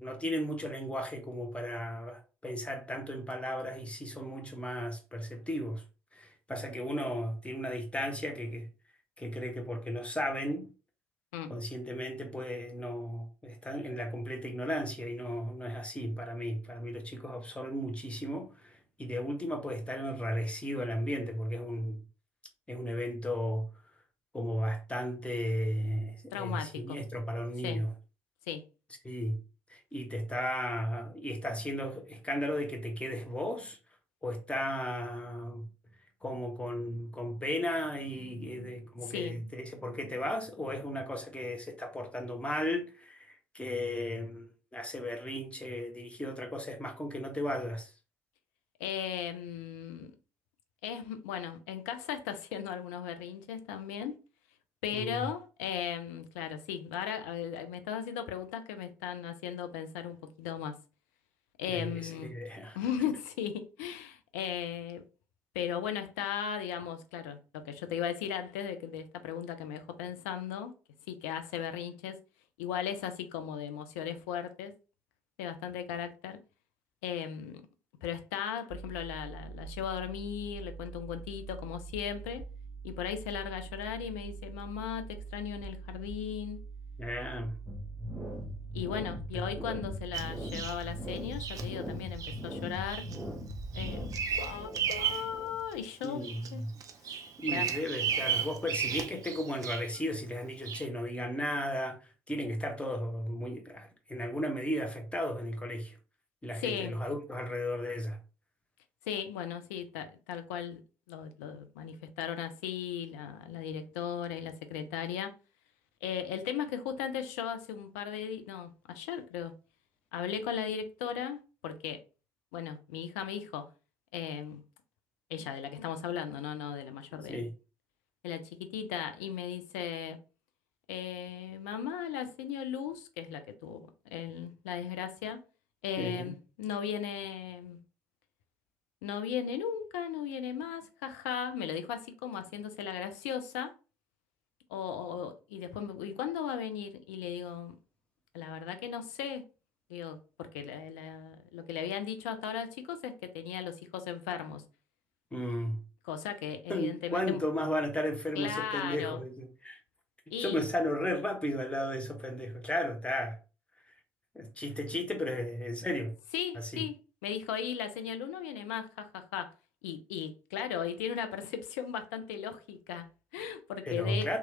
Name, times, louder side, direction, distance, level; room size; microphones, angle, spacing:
voice 1, 0.0-5.8 6.1-8.7 9.2-10.7 11.5-22.0 22.7-23.7 24.3-27.9 29.0-29.4 29.7-33.8 34.2-35.7 36.2-47.9 54.9-55.2 61.7-62.8 87.0-87.6 96.0-96.7 97.4-105.9 106.4-108.2 127.3-127.5 136.0-136.3 155.3-155.8 156.7-159.8 160.4-163.4 164.3-166.1 166.5-166.8 173.8-174.4, equal, 15° left, 0.8 m, -35 dB
voice 2, 26.3-27.0 27.6-27.8 28.5-28.6 39.0-39.4 48.8-50.1 50.8-54.2 54.8-60.8 61.6-62.3 62.7-65.0 65.5-70.7 71.1-72.2 72.6-74.7 75.4-76.4 77.0-77.6 78.0-82.4 82.8-86.6 88.7-93.1 93.7-94.1 94.4-96.6 97.1-97.2 97.5-97.7 106.6-106.9 109.1-110.8 111.1-115.3 116.0-119.5 120.1-122.0 122.5-123.7 124.1-124.6 125.3-127.5 128.2-130.2 130.9-135.4 135.8-137.8 139.0-143.7 144.7-147.7 148.3-149.4 149.9-154.6 156.0-157.4 158.4-159.2 160.3-160.7 166.3-167.0 167.2-169.5 169.8-174.3, left 8 dB, 70° left, 0.4 m, -37 dB
sound 1, 78.7-91.6, right 5 dB, 20° right, 0.8 m, -45 dB
sound 2, 87.7-95.8, equal, 5° right, 1.1 m, -40 dB
Bird vocalization bird call bird song, 90.1-90.8 91.4-91.7 92.2-92.4 92.9-93.2 93.5-95.3 95.7-96.5 96.8-100.0 100.7-100.8, right 8 dB, 45° right, 0.4 m, -34 dB
2.9 x 2.3 x 2.8 m
figure-of-eight pair, 50°, 8 cm